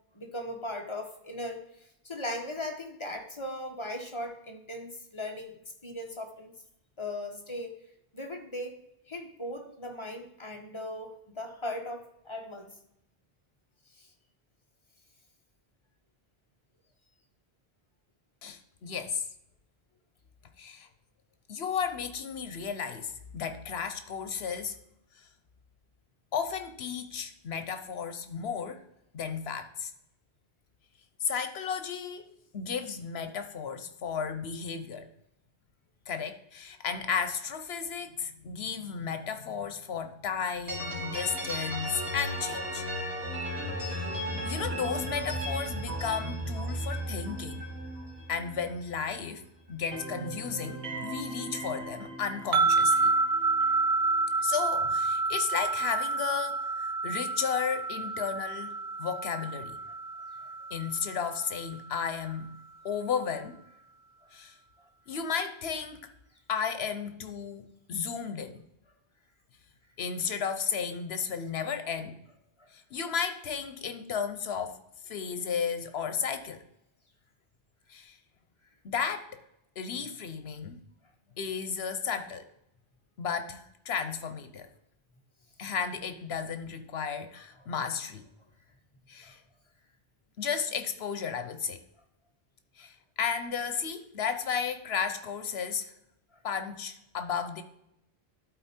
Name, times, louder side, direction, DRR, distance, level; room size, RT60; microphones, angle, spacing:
voice 1, 0.1-6.5 7.0-7.7 8.1-8.7 9.1-12.7 13.9-14.1 60.4-60.5 72.6-72.7 87.6-87.7 89.2-89.3 96.3-96.4, left 1 dB, 30° left, 2 dB, 1.2 m, -38 dB
voice 2, 18.4-19.2 20.6-20.9 21.5-24.8 25.1-25.3 26.3-28.8 29.1-29.9 31.2-32.3 32.5-35.1 36.1-42.8 43.8-44.0 44.4-47.6 48.3-53.1 54.4-59.8 60.7-63.6 64.3-64.6 65.1-66.1 66.5-68.6 70.0-72.2 72.7-74.8 75.0-76.6 77.9-78.2 78.8-79.4 79.8-80.8 81.4-82.5 83.2-84.7 85.6-88.2 89.1-89.4 90.4-91.8 92.8-95.9 96.4-97.6, left 6 dB, 80° left, 10 dB, 1.1 m, -34 dB
sound 1, 40.7-49.4 49.7-53.8, right 1 dB, 65° right, 2.4 m, -36 dB
sound 2, 52.5-61.8, right 3 dB, 45° right, 0.6 m, -29 dB
11.5 x 4.3 x 4.4 m, 0.78 s
omnidirectional pair, 1.0 m